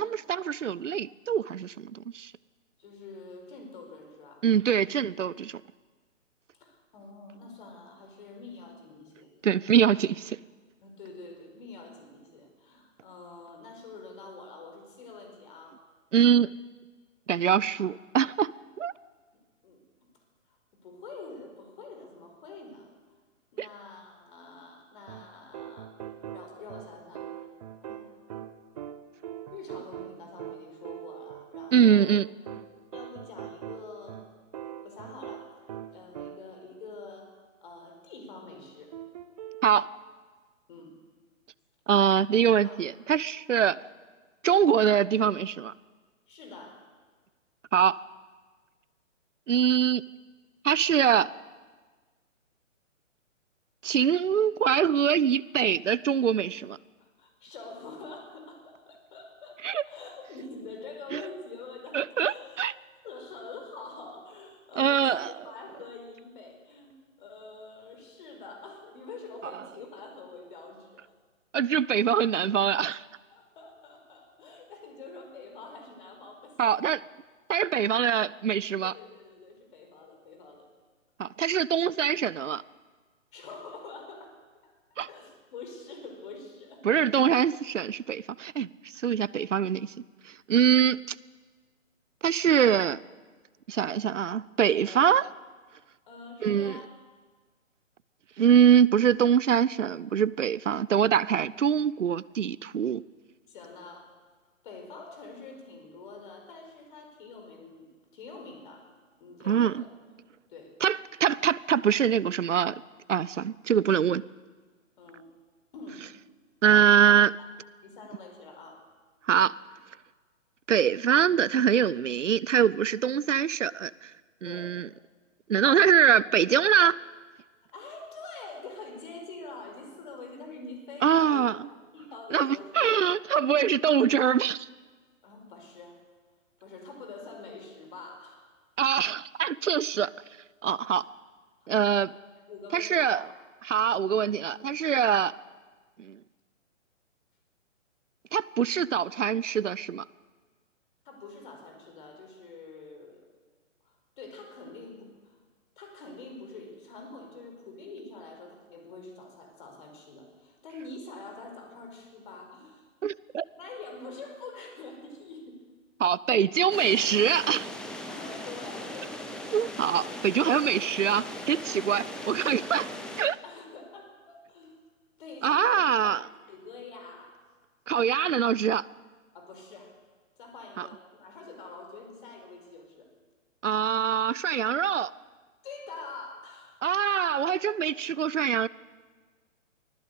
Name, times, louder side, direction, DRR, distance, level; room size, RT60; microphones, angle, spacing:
voice 1, 0.0-2.3 4.4-5.6 9.4-10.4 16.1-16.5 17.3-18.5 18.8-18.9 23.6-23.7 31.7-32.3 39.6-39.9 41.9-43.8 44.4-45.7 47.7-48.0 49.5-50.0 50.6-51.3 53.8-56.8 59.6-59.8 61.1-61.2 61.9-62.7 64.8-65.3 71.5-73.1 76.6-77.0 77.5-78.9 81.2-82.6 85.0-85.1 86.8-89.9 90.3-91.0 92.2-93.0 93.7-95.2 96.4-96.8 98.4-103.0 109.5-109.8 110.8-112.8 113.1-114.2 116.6-117.4 119.3-119.5 120.7-124.1 124.4-124.9 125.5-127.0 131.0-131.6 132.3-134.7 138.8-140.1 140.6-141.1 141.7-142.1 142.7-143.2 143.6-145.3 146.0-146.2 148.3-150.0 163.0-163.4 166.0-167.7 169.5-172.9 173.2-173.4 175.4-176.2 177.9-178.9 180.8-180.9 183.6-185.1 186.8-188.7, right 8 dB, 70° right, 21 dB, 0.7 m, -24 dB
voice 2, 2.8-4.8 6.5-9.3 10.8-15.8 17.7-17.9 19.6-19.8 20.8-22.9 23.5-25.9 26.3-27.5 27.8-28.3 29.5-32.1 32.9-34.2 34.8-35.7 35.9-38.9 40.7-41.0 42.6-42.8 43.6-43.7 46.3-46.9 57.0-62.6 63.0-71.1 73.3-76.5 78.8-80.7 83.3-84.7 85.1-86.8 94.8-95.1 96.1-96.9 103.5-104.1 104.6-108.9 109.2-109.9 110.5-110.7 115.0-115.3 115.7-116.1 117.8-118.8 124.4-124.7 127.7-133.1 135.2-136.0 136.6-138.5 140.9-141.0 141.6-141.7 142.5-143.3 151.0-153.3 154.2-155.4 155.8-162.8 163.3-165.6 168.1-169.3 170.4-170.7 173.4-174.8 175.2-175.8 176.1-177.4 179.3-180.0 180.4-183.1 185.6-186.8, left 3 dB, 40° left, 4 dB, 5.0 m, -46 dB
sound 1, 25.1-36.7 38.9-39.8, right 11 dB, 30° right, 0.9 m, -42 dB
sound 2, 166.7-173.2, left 1 dB, ahead, 1.1 m, -39 dB
24.5 x 15.5 x 8.3 m, 1.4 s
figure-of-eight pair, 135°, 39 cm